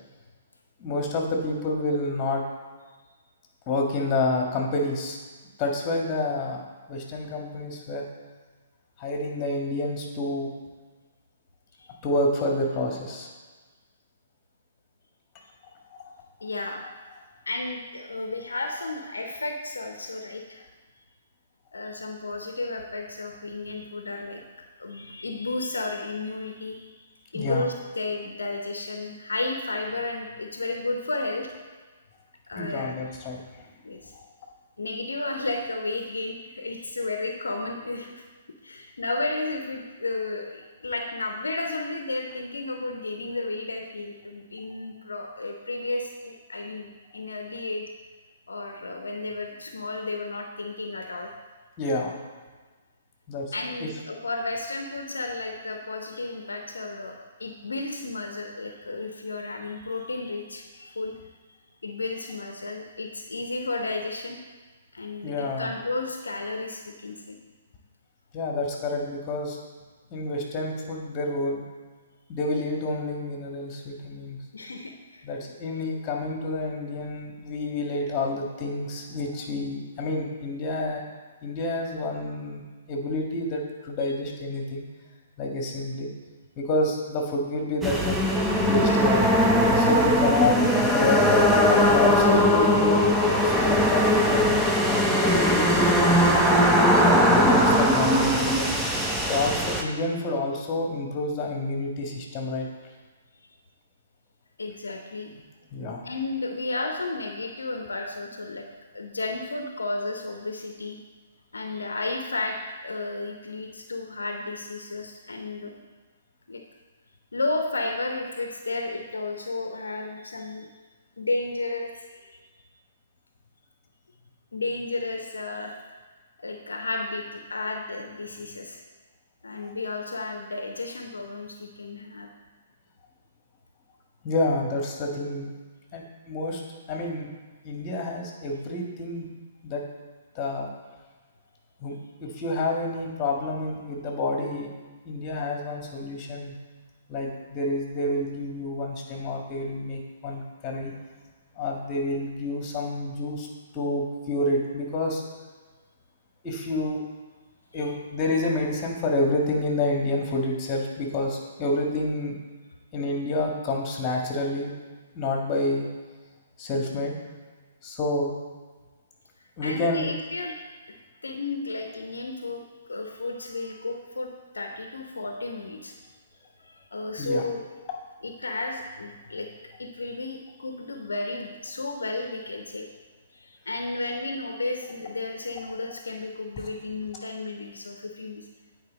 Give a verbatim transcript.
Most of the people will not work in the companies. That's why the Western companies were hiring the Indians to to work for the process. Yeah, and uh, we have some effects also, right? Uh, some positive effects of Indian food are like um, it boosts our immunity, Yeah, improves the digestion, high in fiber, and it's very good for health. Uh, yeah, that's right. yes, negative are like a weight gain. It's very common. Nowadays, if it uh, like nowadays only they're thinking about gaining the weight. I feel in pro- uh, previously, I mean, in early age or uh, when they were small, they were not thinking at all. Yeah, that's And if for Western foods are like uh, positive impacts are uh, it builds muscle. Like uh, if you are having protein rich food, it builds muscle. It's easy for digestion and it yeah, controls calories. We can say. yeah, that's correct because in Western food there will they will eat only minerals, vitamins. That's in the- coming to the Indian, we will eat all the things which we. I mean, India. India has one ability that to digest anything, like a simply because the food will be that much tasty and all. So we can add we can add so many things so that the food will taste like that. So also Indian food also improves the immunity system, right? Exactly. Yeah. And we have some negative impacts also, like junk food causes obesity and high fat. Uh, it leads to heart diseases and like low fiber. If it's there, it also have some dangerous, dangerous uh, like heartbeat, heart uh, diseases. And we also have digestion problems. We can have. Yeah, that's the thing. And most, I mean, India has everything that the whom- if you have any problem in, with the body, India has one solution. Like there is, they will give you one stem, or they will make one curry, or they will give some juice to cure it. Because if you if there is a medicine for everything in the Indian food itself, because everything in India comes naturally, not by self-made. So we And can, if you think like Indian food uh, foods will cook for thirty to forty minutes. Uh, yeah, so it has like it will be cooked very so well, we can say. And when we nowadays they'll say noodles can be cooked within ten minutes or fifteen minutes.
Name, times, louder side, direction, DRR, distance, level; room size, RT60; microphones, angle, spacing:
voice 1, 0.8-2.4 3.7-5.2 5.6-6.6 6.9-8.1 9.0-10.5 12.0-13.3 27.3-27.6 32.6-33.7 51.8-52.1 53.3-53.5 53.8-53.9 65.2-65.7 68.3-69.6 70.1-71.6 72.3-74.4 75.2-81.0 81.4-82.6 82.9-84.9 85.4-86.1 86.6-88.2 88.7-89.2 89.7-90.6 90.9-93.1 93.4-94.6 94.9-96.4 96.9-98.7 99.3-102.7 105.7-106.0 129.6-129.7 134.2-135.5 135.9-136.6 136.9-137.3 137.6-139.3 139.6-139.8 140.3-140.7 141.8-144.7 145.0-146.6 147.1-151.0 151.5-153.5 153.7-155.2 156.4-157.0 157.7-162.4 162.9-164.7 165.1-165.9 166.6-167.1 167.8-168.3 169.6-170.1 177.2-177.4, left 2 dB, 25° left, 0 dB, 1.6 m, -28 dB
voice 2, 16.4-16.8 17.5-20.7 21.7-24.4 24.8-27.1 27.3-31.5 32.5-33.0 33.8-34.1 34.8-38.2 38.6-47.9 48.5-51.3 53.5-61.2 61.8-64.4 64.9-67.4 74.5-75.3 75.7-75.8 104.6-105.3 106.0-108.7 108.9-111.0 111.5-115.8 116.5-116.6 117.3-120.7 121.2-122.5 124.5-125.8 126.4-128.8 129.4-132.3 157.7-157.9 169.6-171.0 171.2-175.9 176.6-177.6 178.2-179.5 179.8-182.9 183.3-188.5, left 2 dB, 75° left, 3 dB, 0.7 m, -33 dB
sound 1, 87.8-99.8, equal, 5° right, 0.7 m, -20 dB
9.2 x 4.5 x 4.1 m, 1.4 s
figure-of-eight pair, 125°, 0 cm